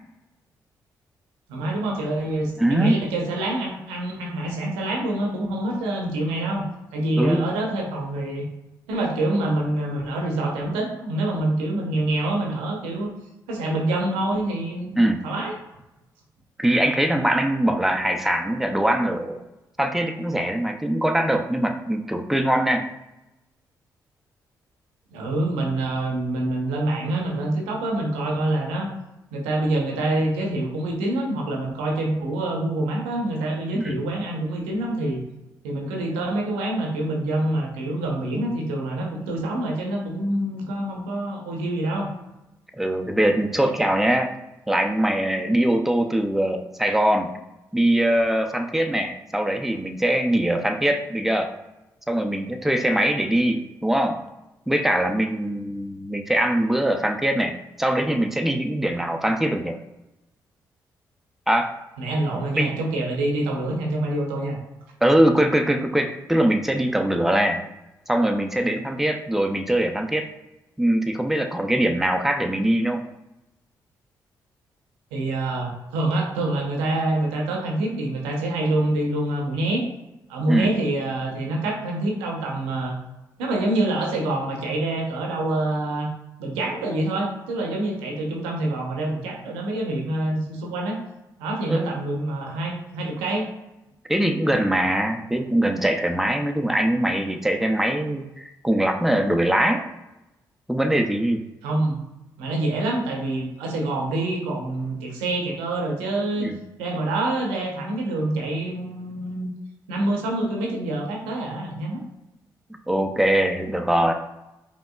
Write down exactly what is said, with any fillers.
Thoải mái, đúng hông? Trời ơi, s em nghĩ Ừm. là chơi xả láng, ăn ăn ăn hải sản xả láng luôn á cũng hông hết, ơ, triệu ngày đâu, tại vì, ờ, Ừ. ở đó thuê phòng thì nếu mà, kiểu, mà mình, à, mình ở resort thì hổng tính, còn nếu mà mình, kiểu, mình nghèo nghèo á, mình ở, kiểu, khách sạn bình dân thôi thì Ừm. thoải mái. Thì anh thấy rằng bạn anh bảo là hải sản với cả đồ ăn ở Phan Thiết thì cũng rẻ thôi mà chứ cũng có đắt đâu, nhưng mà, ừm, kiểu, tươi ngon nha. Ừ, mình, ờ, mình mình lên mạng á, mình lên TikTok á, mình coi coi là nó người ta bây giờ người ta giới thiệu cũng uy tín lắm, hoặc là mình coi trên của, ơ, Google Maps á, người ta giới Ừm. thiệu quán ăn cũng uy tín lắm, thì thì mình cứ đi tới mấy cái quán mà, kiểu, bình dân mà, kiểu, gần biển á, thì thường là nó cũng tươi sống à, chứ nó cũng có hông có ôi thiu gì đâu. Ừ, thì bây giờ chốt kèo nhá, là anh mày đi ô tô từ, ờ, Sài Gòn đi, ơ, Phan Thiết này, sau đấy thì mình sẽ nghỉ ở Phan Thiết, được chưa? Xong rồi mình sẽ thuê xe máy để đi, đúng không? Với cả là mình mình sẽ ăn bữa ở Phan Thiết này, sau đấy thì mình sẽ đi những điểm nào ở Phan Thiết được nhỉ? À, Nãy anh lộn rồi nha, mình chốt kèo là đi đi tàu lửa nha, chứ hông phải đi ô tô nha. ừ, quên, quên, quên, quên, quên, tức là mình sẽ đi tàu lửa này, xong rồi mình sẽ đến Phan Thiết, rồi mình chơi ở Phan Thiết. Ừm, thì không biết là còn cái điểm nào khác để mình đi nữa không? Thì, ờ, thường á, thường là người ta người ta tới Phan Thiết thì người ta sẽ hay luôn đi luôn, ơ, Mũi Né, ở Mũi Né Ừm. thì, ờ, thì nó cách Phan Thiết đâu tầm, ờ nếu mà giống như là ở Sài Gòn mà chạy ra cỡ đâu, ơ, Bình Chánh đồ vậy thôi, tức là giống như chạy từ trung tâm Sài Gòn mà ra Bình Chánh đồ đó, mấy cái huyện, ờ, x xung quanh á, đó, thì nó Ơ. tầm gần, ờ, hai hai chục cây. Thế thì cũng gần mà, thế cũng gần chạy thoải mái, nói chung là anh với mày thì chạy xe máy cùng lắm là đổi lái, không vấn đề gì. Hông, mà nó dễ lắm, tại vì ở Sài Gòn đi còn kẹt xe, kẹt ơ đồ chứ Ừm. ra ngoài đó ra thẳng cái đường chạy, ừm, năm mươi sáu mươi ki lô mét trên giờ phát tới à, nhanh lắm. Ô kê, được rồi.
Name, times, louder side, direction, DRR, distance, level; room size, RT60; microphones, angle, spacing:
voice 1, 1.5-6.6 6.9-8.4 8.9-13.1 13.5-15.0 15.2-15.5 25.1-28.9 29.3-35.2 35.6-42.1 62.0-64.6 75.1-79.8 80.3-83.0 83.4-86.1 86.4-91.0 91.4-93.5 101.6-102.0 102.4-106.5 106.8-109.5 109.9-112.0, right 1 dB, 85° right, 0 dB, 0.8 m, -26 dB
voice 2, 2.6-2.9 7.2-7.4 14.9-15.2 16.6-19.4 19.8-22.9 33.7-34.0 42.7-44.3 44.7-47.3 47.7-51.5 52.1-54.2 54.7-59.8 61.5-61.7 62.4-62.7 65.0-67.6 68.1-70.3 70.8-73.1 80.5-80.7 91.7-91.9 94.1-99.8 100.7-101.4 106.4-106.6 112.9-114.1, right 1 dB, 5° right, 4 dB, 0.6 m, -22 dB
5.1 x 2.9 x 2.4 m, 0.94 s
hypercardioid pair, 40°, 9 cm